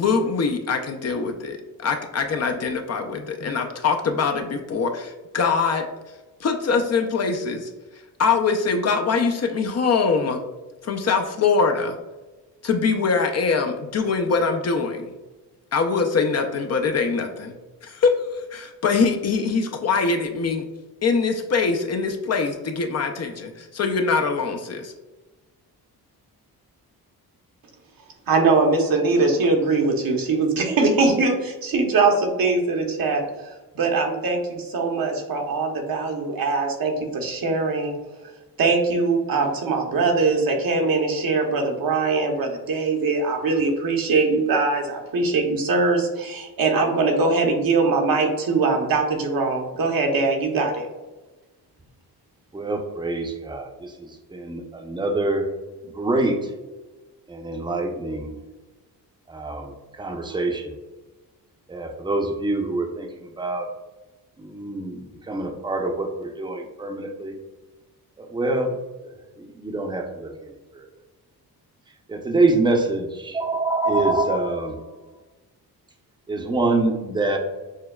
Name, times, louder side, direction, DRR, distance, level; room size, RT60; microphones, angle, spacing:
voice 1, 0.0-5.9 6.4-7.7 8.2-10.4 10.8-12.0 12.6-15.1 15.7-17.5 17.8-20.6 21.0-24.9, left 4 dB, 40° left, 4 dB, 0.5 m, -23 dB
voice 2, 28.3-37.9 38.6-50.9, right 3 dB, 60° right, 2 dB, 0.9 m, -22 dB
voice 3, 52.5-55.5 55.8-56.5 57.3-58.4 59.3-60.7 61.7-63.7 64.4-67.3 68.2-68.8 69.4-70.9 72.1-74.8 76.3-77.4, right 2 dB, 10° right, 3 dB, 0.6 m, -25 dB
6.2 x 2.2 x 2.2 m, 1.2 s
cardioid pair, 75°, 39 cm